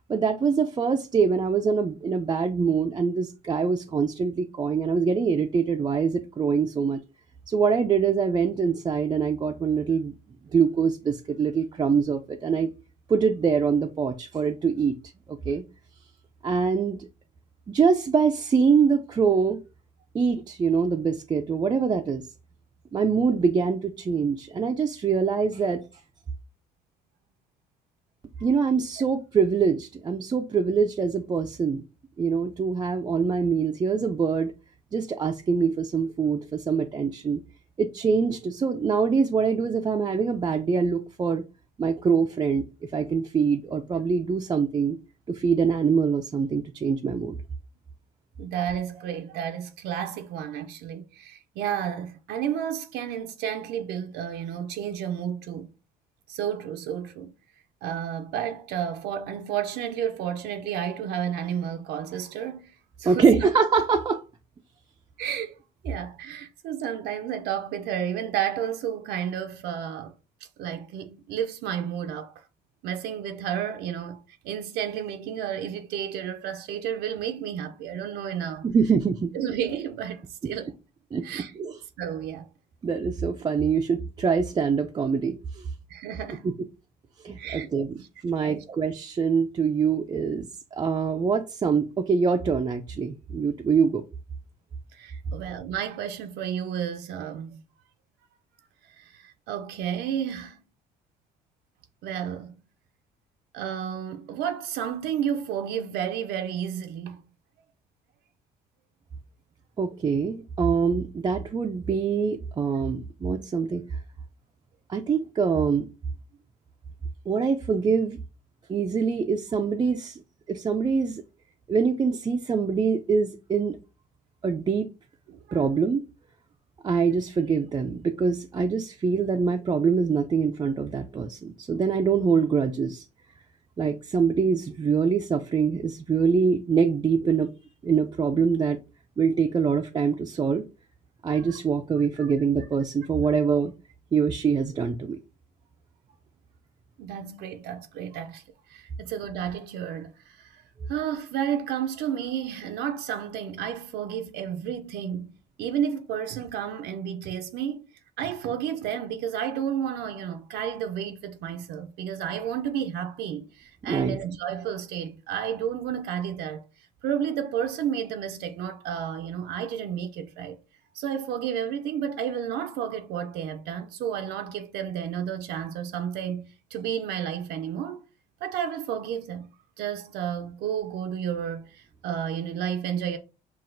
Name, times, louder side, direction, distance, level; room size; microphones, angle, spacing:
voice 1, 0.1-7.0 7.5-10.1 10.5-12.7 13.1-15.0 15.3-15.6 16.4-17.1 17.7-19.6 20.1-22.2 22.9-25.8 28.4-31.8 32.2-34.5 34.9-37.4 37.8-41.4 41.8-42.6 42.9-45.0 45.3-47.4 63.0-64.2 78.6-79.3 81.1-81.2 81.6-81.8 82.8-85.7 86.4-86.5 87.2-87.9 88.2-94.0 109.8-114.0 114.9-115.9 117.3-118.2 118.7-120.2 120.5-121.2 121.7-123.8 124.4-124.9 125.5-126.0 126.8-133.0 133.8-137.5 137.8-138.8 139.2-140.7 141.2-143.7 144.1-145.2 163.9-164.2, right 6 dB, 25° right, 0.4 m, -24 dB
voice 2, 48.4-55.7 56.3-57.3 57.8-63.5 65.2-65.6 65.8-70.1 70.6-72.5 72.8-78.7 79.3-80.7 81.2-81.5 82.0-82.5 85.9-86.5 87.4-87.7 88.0-88.1 88.4-88.6 94.9-97.6 98.9-100.6 102.0-102.5 103.5-107.3 113.4-113.5 125.3-125.7 141.3-141.6 142.2-142.3 142.6-142.7 147.0-150.6 150.9-155.3 155.6-157.8 158.2-166.6 167.0-170.6 170.9-178.0 178.4-179.5 179.8-183.2, right 9 dB, 80° right, 0.5 m, -31 dB
5.8 x 2.3 x 2.5 m
cardioid pair, 110°, 17 cm